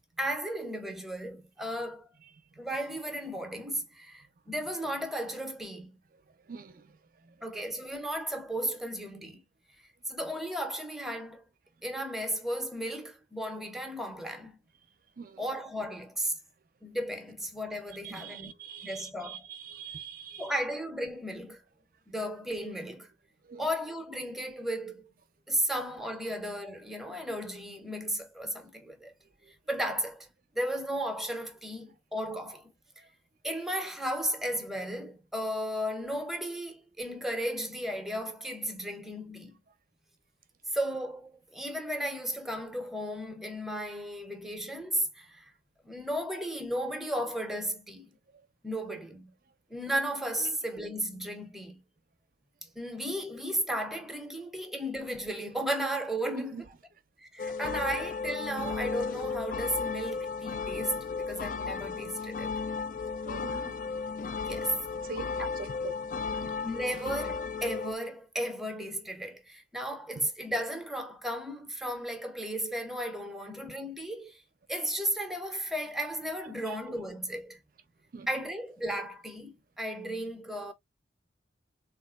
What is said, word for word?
As an individual, uh, while we were in boardings, there was not a culture of tea. Okay, so we were not supposed to consume tea. So the only option we had in our mess was milk, Bonvita, and Complan, or Horlicks. Depends, whatever they have in their stock. So either you drink milk, the plain milk, or you drink it with some or the other, you know, energy mixer or something with it. But that's it. There was no option of tea or coffee. In my house as well, uh, nobody encouraged the idea of kids drinking tea. So even when I used to come to home in my vacations, nobody, nobody offered us tea. Nobody. None of us siblings drink tea. We we started drinking tea individually on our own. And I till now I don't know how does milk tea taste because I've never tasted it. Yes. So you have checked it. Never, ever, ever tasted it. Now it's it doesn't cro- come from like a place where no, I don't want to drink tea. It's just I never felt I was never drawn towards it. I drink black tea. I drink uh,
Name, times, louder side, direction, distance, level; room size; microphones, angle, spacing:
voice 1, 0.2-2.1 2.6-5.9 7.4-9.4 10.1-11.4 11.8-14.6 15.4-16.3 16.8-18.5 18.8-19.5 20.4-21.6 22.1-23.1 23.6-25.1 25.5-29.1 29.7-30.3 30.5-33.0 33.4-39.6 40.7-45.5 45.8-48.1 48.6-49.3 49.7-51.8 52.8-56.6 57.2-62.6 64.4-64.7 65.4-65.5 66.6-74.4 74.7-77.6 78.3-80.7, equal, ahead, 0.7 m, -34 dB
voice 2, 6.5-7.0 7.2-7.4 15.2-15.4 18.0-20.5 23.4-23.7 29.4-29.5 50.4-50.6 56.3-56.6 63.2-63.8 65.0-65.3 65.6-65.9 66.3-66.6 70.2-70.3 76.7-76.8 78.1-78.3, right 5 dB, 50° right, 0.5 m, -43 dB
sound 1, 57.4-67.9, left 5 dB, 45° left, 0.4 m, -34 dB
3.7 x 2.5 x 2.4 m
head